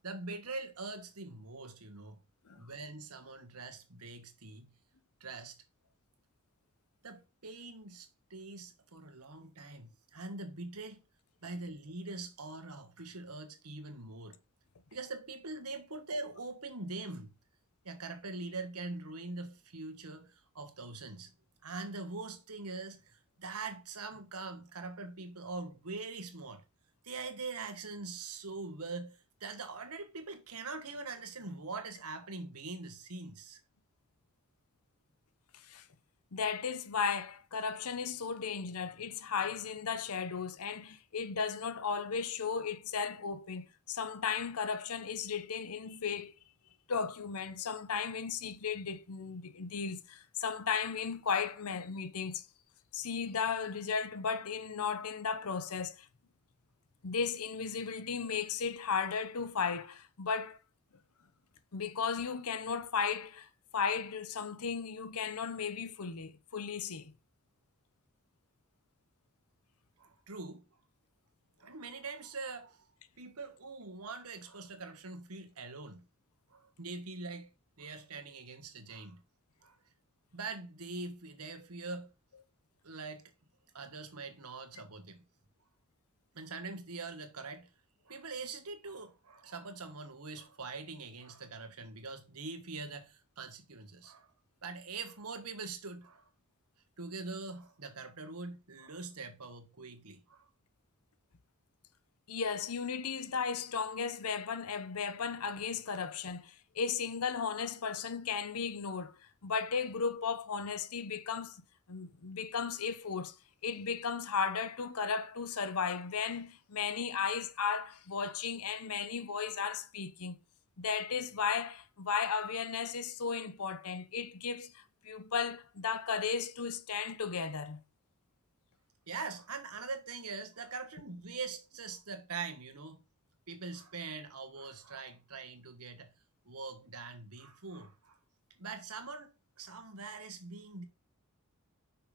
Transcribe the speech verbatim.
The betrayal hurts the most, you know, when someone trust breaks the trust. The pain stays for a long time, and the betrayal by the leaders or official hurts even more because the people they put their hope in them. A corrupted leader can ruin the future of thousands, and the worst thing is that some com- corrupted people are very smart. They hide their actions so well that the ordinary people cannot even understand what is happening behind the scenes. That is why corruption is so dangerous. It hides in the shadows and it does not always show itself open. Sometimes corruption is written in fake documents, sometimes in secret de- de- deals, sometimes in quiet me- meetings. See the result, but in not in the process. This invisibility makes it harder to fight, but because you cannot fight fight something you cannot maybe fully fully see. True, and many times uh, people who want to expose the corruption feel alone. They feel like they are standing against a giant, but they fe- they fear like others might not support them, and sometimes they are the correct. People hesitate to support someone who is fighting against the corruption because they fear the consequences. But if more people stood together, the corrupted would lose their power quickly. Yes, unity is the strongest weapon a weapon against corruption. A single honest person can be ignored, but a group of honesty becomes becomes a force. It becomes harder to corrupt to survive when many eyes are watching and many voices are speaking. That is why why awareness is so important. It gives people the courage to stand together. Yes, and another thing is the corruption wastes the time, you know. People spend hours trying trying to get work done before. But someone somewhere is being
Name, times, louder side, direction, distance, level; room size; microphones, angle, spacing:
voice 1, 0.0-2.2 2.6-4.7 5.2-5.6 7.0-11.0 11.4-14.4 14.9-17.3 17.8-21.3 21.6-26.6 27.0-33.6 70.0-70.6 71.6-72.8 73.2-76.0 76.5-77.5 77.8-79.2 79.6-79.8 80.3-82.1 82.8-83.3 83.7-85.2 86.3-87.7 88.0-94.3 94.6-96.2 97.0-100.5 129.1-133.0 133.5-136.1 136.4-138.2 138.6-140.8, right 3 dB, 90° right, 1.4 m, -43 dB
voice 2, 36.3-46.3 46.9-52.4 52.9-56.1 57.0-60.6 61.7-67.1 102.3-109.1 109.4-111.6 111.9-113.3 113.6-120.4 120.8-127.8, left 6 dB, 80° left, 0.8 m, -35 dB
5.9 x 5.1 x 5.1 m
head